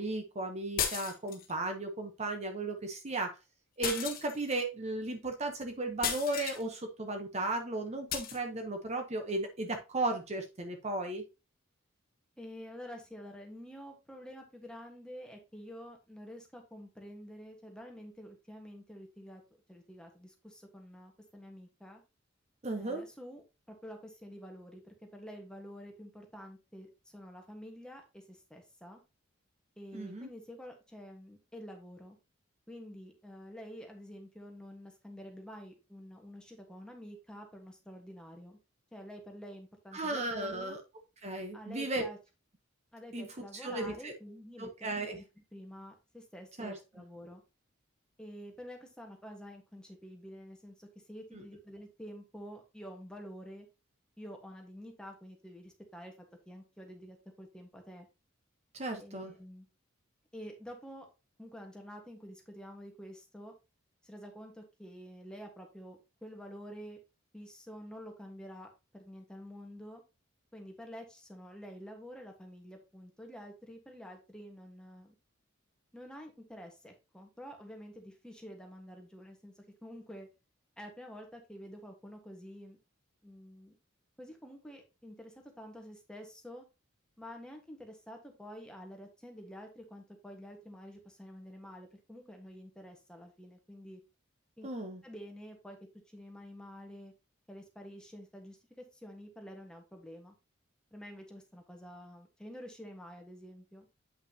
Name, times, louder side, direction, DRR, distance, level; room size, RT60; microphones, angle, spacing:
voice 1, 0.0-3.4 3.8-11.2 22.6-23.0 29.9-30.3 39.9-40.8 41.2-42.1 43.1-43.3 43.5-44.1 44.6-45.2 46.6-46.7 51.3-51.4 58.7-59.3 94.6-95.0, right 2 dB, 35° right, 5 dB, 0.9 m, -35 dB
sound 1, 0.8-1.5 3.8-4.6 6.0-6.6 8.1-8.4, left 7 dB, 45° left, 0.9 m, -35 dB
voice 2, 12.4-19.4 19.7-22.0 22.8-29.0 29.8-32.2 32.7-38.6 38.9-40.8 41.5-42.2 42.9-44.7 45.1-45.2 45.5-47.4 48.2-53.7 54.2-58.1 59.0-59.7 60.3-61.1 61.4-63.5 64.0-67.0 67.3-70.0 70.5-75.1 75.9-80.3 80.8-82.8 83.2-83.8 84.2-86.6 87.2-94.0 94.6-94.7 95.0-95.8 96.1-97.1 97.5-100.3 100.9-103.9, equal, 5° left, 2 dB, 1.4 m, -49 dB
8.3 x 5.6 x 2.8 m, 0.27 s
head